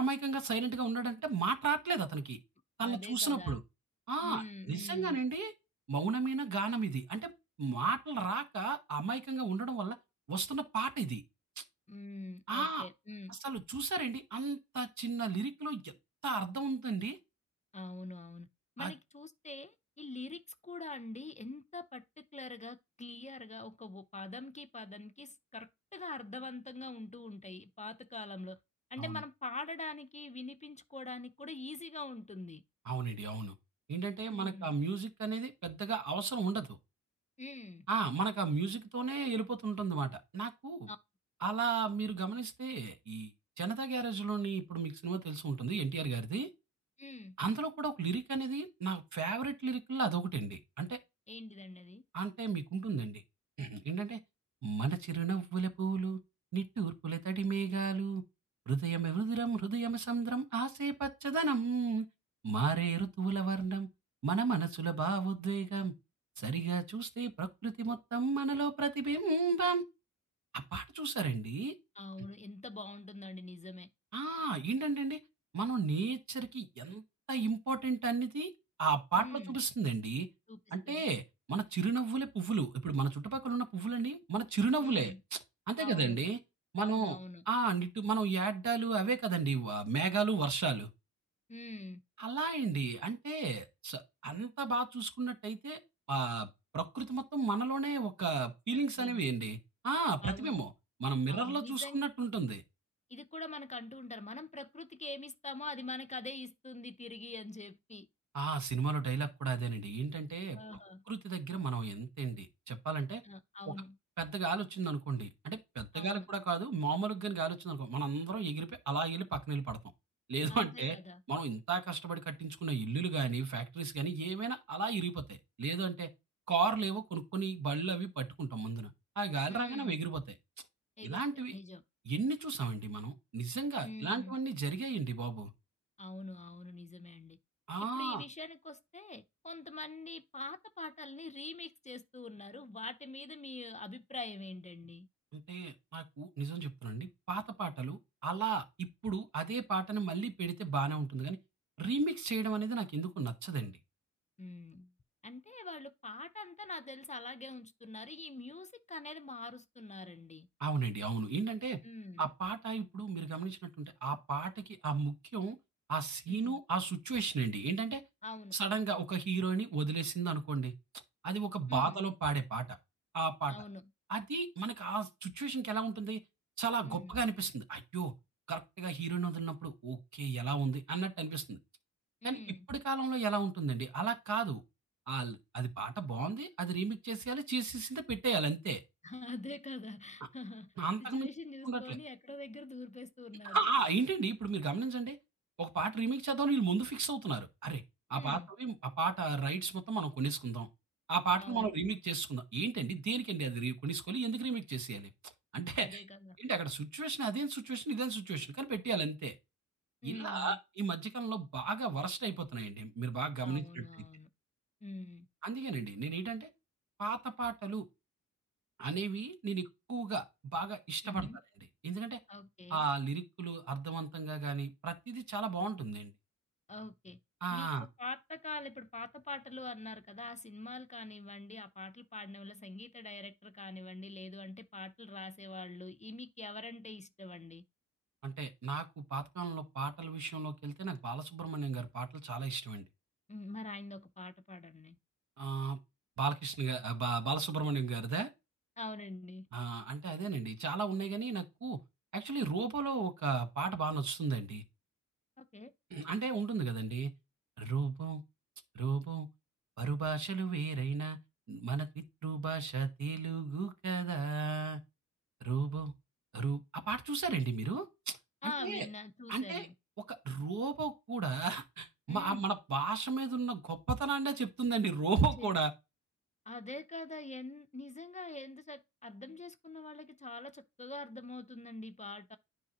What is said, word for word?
అమాయకంగా సైలెంట్‌గా ఉన్నాడంటే మాట రాట్లేదు అతనికి. తనని అదే కదా! చూసినప్పుడు. ఆ! హ్మ్. హ్మ్. నిజంగానండి మౌనమేన గానమిది. అంటే మాటలు రాక అమాయకంగా ఉండడం వల్ల వస్తున్న పాటిది. హ్మ్. ఆ! ఓకే. హ్మ్. అసలు చూసారండి అంత చిన్న లిరిక్‌లో ఎంత అర్థం ఉందండి. అవును. అవును. అది మనకి చూస్తే ఈ లిరిక్స్ కూడా అండి ఎంత పర్టిక్యులర్‌గా, క్లియర్‌గా ఒక వ పదంకి, పదంకి స్ కరెక్ట్‌గా అర్థవంతంగా ఉంటూ ఉంటాయి పాత కాలంలో. అంటే అవును. మనం పాడడానికి, వినిపించుకోవడానికి కూడా ఈజీగా ఉంటుంది. అవునండి. అవును. ఏంటంటే మనకు హ్మ్. ఆ మ్యూజిక్ అనేది పెద్దగా అవసరం ఉండదు. హ్మ్. ఆ! మనకు ఆ మ్యూజిక్‌తోనే ఎళ్ళిపోతుంటుందమాట. నాకు అ అలా మీరు గమనిస్తే ఈ 'జనతా గ్యారేజ్‌లోని' ఇప్పుడు మీకు సినిమా తెలిసి ఉంటుంది 'ఎన్టీఆర్' గారిది. హ్మ్. అందులో కూడా ఒక లిరిక్ అనేది నా ఫేవరెట్ లిరిక్‌ల్లో అదొకటండి. అంటే, ఏంటిదండి అది? అంటే మీకుంటుందండి. ఏంటంటే, మన చిరునవ్వుల పూలు, నిట్టూర్పుల తడి మేఘాలు, హృదయమె మృదురం హృదయమె సంద్రం ఆసే పచ్చదనం, మారే ఋతువుల వర్ణం, మన మనసుల భావోద్వేగం, సరిగా చూస్తే ప్రకృతి మొత్తం మనలో ప్రతిబింబం. ఆ పాట చూసారండి? అవును. ఎంత బావుంటుందండి నిజమే. ఆ! ఏంటంటే అండి, మనం నేచర్‌కి ఎంత ఇంపార్టెంట్ అనేది ఆ పాటలో హ్మ్. చూపిస్తుందండి. అంటే చూపిస్తుంది. మన చిరునవ్వులే పువ్వులు. ఇప్పుడు మన చుట్టుపక్కల ఉన్న పువ్వులన్నీ మన చిరునవ్వులే. హ్మ్. అంతే అవును. కదండీ! మనం అవునవును. ఆ! నిట్టు మనం యాడ్డాలు అవే కదండీ! వ మేఘాలు, వర్షాలు. హ్మ్. అలా అండి. అంటే స అంత బా చూసుకున్నట్టయితే ఆహ్, ప్రకృతి మొత్తం మనలోనే ఒక ఫీలింగ్స్ అనేవి ప్రతిబింబం. అండి. ఆ! అవును. ప్రతిబింబం. మనం అవును. మిర్రర్‌లో నిజంగా చూసుకున్నట్టుంటుంది. ఇది కూడా మనకు అంటూ ఉంటారు. మనం ప్రకృతికి ఏమిస్తామో అది మనకదే ఇస్తుంది తిరిగి అని చెప్పి. ఆ! సినిమాలో డైలాగ్ కూడా అదేనండి. ఏంటంటే, ఆహా! ప్రకృతి దగ్గర మనం ఎంతండి చెప్పాలంటే, ఆ! ఒక అవును. పెద్ద గాలొచ్చిందనుకోండి, అంటే పెద్ద గాలి అవును. కూడా కాదు, మామూలుగా గాని గాలొచ్చిందనుకో, మనందరం ఎగిరిపోయి అలా ఎళ్లి పక్కనెళ్లి పడతాం. లేదు అంతే అంటే, కదా! మనం ఇంత కష్టపడి కట్టించుకున్న ఇల్లులు గాని, ఫ్యాక్టరీస్ గాని ఏమైనా అలా ఇరిగిపోతాయి. లేదు అంటే, కార్‌లేవో కొనుక్కొని బళ్ళవి పట్టుకుంటాం ముందున. ఆ గాలి రాగానే హ్మ్. అవి ఎగిరిపోతాయి. ఎగురుతాయి. ఇలాంటివి నిజం. ఎన్ని చూసామండి మనం. నిజంగా హ్మ్. ఇలాంటివన్నీ జరిగాయండి బాబు. అవును. అవును. నిజమే అండి. ఇప్పుడు ఈ ఆ! విషయానికొస్తే కొంతమంది పాత పాటల్ని రీమిక్స్ చేస్తూ ఉన్నారు. వాటి మీద మీ అభిప్రాయం ఏంటండి? అంటే నాకు నిజం చెప్తానండి. పాత పాటలు అలా ఇప్పుడు అదే పాటని మళ్ళీ పెడితే బానే ఉంటుంది గానీ, రీమిక్స్ చేయడం అనేది నాకెందుకో నచ్చదండి. హ్మ్. అంటే వాళ్ళు పాటంతా నాకు తెలిసి అలాగే ఉంచుతున్నారు. ఈ మ్యూజిక్ అనేది మారుస్తున్నారండి. అవునండి. అవును. ఏంటంటే హ్మ్. ఆ పాట ఇప్పుడు మీరు గమనించినట్టుంటే ఆ పాటకి ఆ ముఖ్యం ఆ సీను, హ్మ్. ఆ సిట్యుయేషన్ అండి. ఏంటంటే అవును. సడెన్‌గా ఒక హీరోయిని వదిలేసిందనుకోండి. అది ఒక హ్మ్. బాధలో పాడే పాట. ఆ పాట. అవును. అది మనకి ఆ సిట్యుయేషన్‌కి ఎలా ఉంటుంది? చాలా హ్మ్. గొప్పగా అనిపిస్తుంది. అయ్యో! కరెక్ట్‌గా హీరోయిన్ వదిలినప్పుడు ఓకే. ఎలా ఉంది అన్నట్టు అనిపిస్తుంది. కానీ హ్మ్. ఇప్పటి కాలంలో ఎలా ఉంటుందండి? అలా కాదు. ఆల్ అది పాట బావుంది. అది రీమిక్స్ చేసేయాలి. చేసేసింది పెట్టేయాలి అంతే. అదే కదా! అ అంతకు మించి సిట్యుయేషన్ ఉండట్లేదు. చూసుకొని ఎక్కడో దగ్గర దూర్పేస్తూ ఆ! ఉన్నారు. ఆ! ఏంటండి ఇప్పుడు మీరు గమనించండి. ఒక పాట రీమేక్ చేద్దామని ఈళ్ళు ముందు ఫిక్స్ అవుతున్నారు. అరే! ఆ హ్మ్. పాతవి ఆ పాట రైట్స్ మొత్తం మనం కొనేసుకుందాం. ఆ పాటను మనం అవును. రీమేక్ చేసుకుందాం. ఏంటండి? దేనికండి అది రీ కొనేసుకోవాలి? ఎందుకు రీమేక్ చేసేయాలి? అంటే అదే కదా! ఏంటి అక్కడ సిట్యుయేషన్ అదేం సిట్యుయేషన్, ఇదేం సిట్యుయేషన్ కానీ పెట్టేయాలి అంతే. ఇలా హ్మ్. ఈ మధ్య కాలంలో బాగా వరస్ట్ అయిపోతున్నాయండి. మీరు బాగా అవును. గమనించినట్టయితే. అవును. హ్మ్. అందుకేనండి నేనేంటంటే పాత పాటలు అనేవి నేనెక్కువగా బాగా హుహు. ఇష్టపడతానండి. ఎందుకంటే, ఓకే. ఆ లిరిక్కులు అర్థవంతంగా గాని, ప్రతీదీ చాలా బావుంటుందండి. ఓకే. ఆ! మీకు ఆ! పాతకాల ఇప్పుడు పాత పాటలు అన్నారు కదా! ఆ సినిమాలు కానివ్వండి, ఆ పాటలు పాడినోళ్ళ సంగీత డైరెక్టర్ కానివ్వండి, లేదు అంటే పాటలు రాసేవాళ్ళు, ఈ మీకు ఎవరంటే ఇష్టమండి? అంటే నాకు పాతకాలంలో పాటల విషయంలోకెళ్తే నాకు 'బాలసుబ్రహ్మణ్యం' గారి పాటలు చాలా ఇష్టమండి. హ్మ్. మరి ఆయనదొక పాట పాడండి. ఆహ్, బాలకృష్ణ గా బా 'బాలసుబ్రహ్మణ్యం' గారిదా? అవునండి. ఆ! అంటే అదేనండి. చాలా ఉన్నాయి గానీ, నాకు యాక్చువల్లీ 'రోబోలో' ఒక పాట బా నచ్చుతుందండి. ఓకే. అంటే ఉంటుంది గదండీ! రోబో రోబో పరుభాషలు వేరైనా మన పితృభాష తెలుగు కదా! రోబో రో ఆ పాట చూసారండి మీరు? ఆ! అంటే, విన్నా. అంటే చూసాను. ఒక రోబో కూడా మ హ్మ్. మన భాష మీదున్న గొప్పతనాన్నే చెప్తుందండి రోబో చెప్ కూడా. అదే కదా! ఎన్ నిజంగా ఎంత చక్ అర్థం చేసుకున్న వాళ్ళకి చాలా చక్కగా అర్థమవుతుందండి ఈ పాట.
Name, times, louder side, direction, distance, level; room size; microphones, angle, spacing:
voice 1, 0.0-2.4 2.8-3.6 4.1-5.5 5.9-7.3 7.6-10.0 10.3-11.2 11.6-11.7 12.5-12.9 13.3-15.9 16.2-17.2 18.8-18.9 29.0-29.2 32.9-33.5 33.9-36.8 37.9-40.9 41.4-46.5 47.4-51.0 52.1-53.2 53.6-54.2 54.6-56.2 56.5-58.2 58.7-62.1 62.4-63.9 64.2-65.9 66.4-69.8 70.5-71.7 74.1-75.2 75.5-77.0 77.3-78.5 78.8-80.3 80.7-81.2 81.5-85.4 85.7-86.4 86.7-87.2 87.5-90.9 92.2-95.8 96.1-99.6 99.8-100.7 101.0-102.6 108.3-110.6 111.1-113.2 113.7-113.8 114.2-119.8 120.3-121.0 121.3-126.1 126.5-130.2 131.0-131.5 132.1-135.5 137.7-138.2 145.3-151.4 151.8-153.8 160.6-161.8 162.2-165.6 165.9-168.0 168.5-170.7 171.2-172.8 173.1-173.5 174.1-176.2 176.6-178.1 178.5-181.6 182.2-184.6 185.1-188.8 190.8-191.3 191.6-192.0 193.4-195.2 195.6-197.8 198.1-200.7 201.1-205.1 205.5-206.0 206.4-209.3 210.0-213.8 215.4-216.5 217.0-217.8 218.8-220.2 220.5-221.3 221.8-222.2 222.7-226.1 227.4-227.9 238.2-242.8 245.4-245.8 246.2-248.3 249.5-251.8 252.1-254.6 255.9-257.1 257.6-258.2 258.7-259.3 259.8-261.2 261.5-264.8 265.4-265.9 266.3-268.2 268.4-268.9 269.3-269.7 270.1-275.7, right 4 dB, 65° right, 1.1 m, -34 dB
voice 2, 2.8-3.6 4.2-5.2 11.9-13.4 17.7-18.5 18.8-28.6 28.9-32.6 34.2-34.8 37.4-37.9 40.9-41.0 47.0-47.4 51.3-52.0 72.0-73.9 79.2-79.6 80.5-81.1 84.8-85.2 85.8-86.2 86.8-87.4 91.5-92.0 98.7-99.3 100.2-100.6 101.3-102.0 103.1-108.1 110.5-111.0 113.2-114.0 115.9-116.3 120.5-121.2 129.5-129.9 131.0-131.2 131.5-131.8 133.8-134.4 136.0-137.4 137.8-145.1 154.4-154.9 155.2-160.5 161.8-162.3 166.3-166.6 168.2-168.6 171.7-172.1 173.5-173.8 176.8-177.2 182.2-182.7 189.0-190.7 191.0-193.6 198.1-198.5 201.4-201.7 205.8-206.4 210.0-210.6 213.4-214.3 214.8-215.3 221.0-221.4 222.3-222.9 226.7-227.2 227.5-237.6 243.3-245.0 248.8-249.5 255.4-255.7 268.4-269.7 272.1-272.5 275.4-275.5 276.5-282.4, left 2 dB, 20° left, 0.6 m, -45 dB
10.5 x 4.8 x 2.9 m
wide cardioid pair, 100°, 31 cm